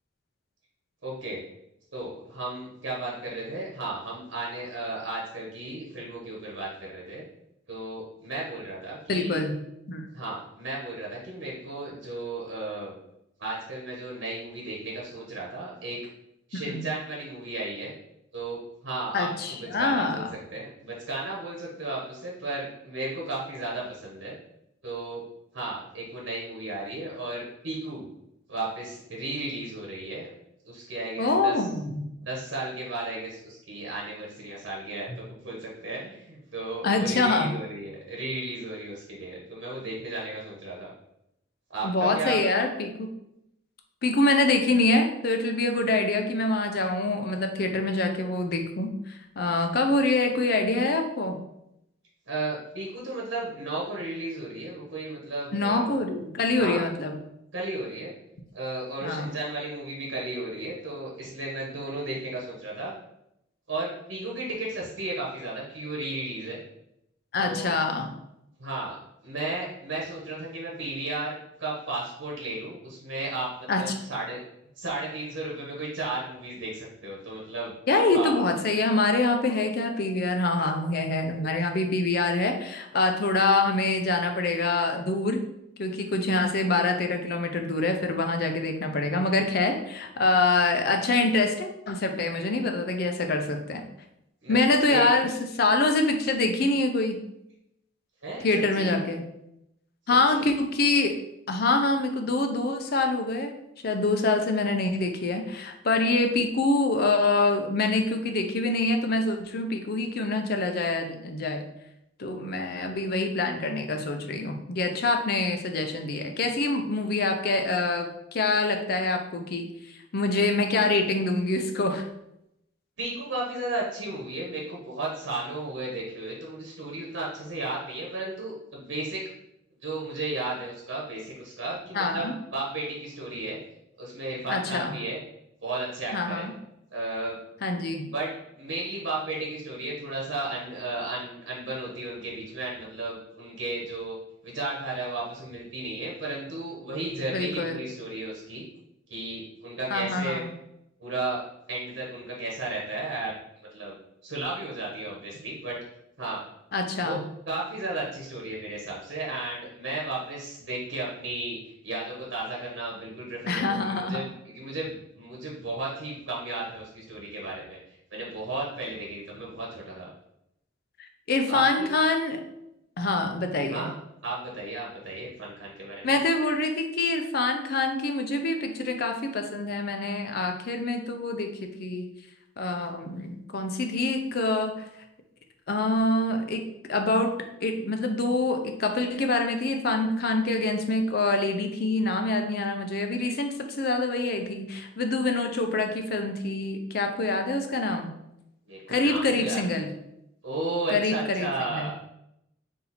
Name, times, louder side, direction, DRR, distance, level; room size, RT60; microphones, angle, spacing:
voice 1, 1.0-1.4 1.9-7.2 7.7-9.4 10.1-13.0 13.4-16.0 16.5-17.9 18.3-24.4 24.8-25.2 25.5-28.1 28.5-30.3 30.6-31.7 32.2-40.9 41.7-42.4 52.3-56.0 56.6-56.9 57.5-58.2 58.5-62.9 63.7-66.6 67.4-67.7 68.6-69.0 69.2-74.4 74.8-77.7 78.1-78.4 94.4-94.6 94.8-95.1 98.2-98.5 98.7-98.9 100.3-100.5 123.0-129.2 129.8-133.6 134.0-135.2 135.6-136.5 136.9-137.4 138.0-138.3 138.5-144.1 144.4-148.6 149.1-150.4 151.0-151.4 151.7-154.0 154.2-155.7 156.2-156.4 157.0-157.2 157.5-167.8 168.1-170.1 171.5-171.9 173.7-173.9 174.2-176.1 198.7-199.6 200.4-202.0, right 2 dB, 80° right, -4 dB, 1.1 m, -34 dB
voice 2, 9.1-9.6 9.9-10.0 16.5-16.8 19.1-20.3 31.2-32.1 36.8-37.6 41.8-43.1 44.0-51.4 55.5-57.2 59.0-59.3 67.3-68.1 73.7-74.0 77.9-85.4 85.8-93.8 94.5-97.2 98.4-99.2 100.1-101.1 101.5-111.6 112.2-122.1 131.9-132.3 134.5-134.9 136.1-136.5 137.6-138.1 147.3-147.8 149.9-150.5 156.7-157.2 163.5-164.2 171.0-172.4 173.0-173.9 176.0-182.1 182.6-184.7 185.7-186.6 186.9-187.3 187.6-198.1 198.9-199.9 200.9-201.9, left 2 dB, 55° left, 5 dB, 0.5 m, -25 dB
4.2 x 2.7 x 4.1 m, 0.80 s
head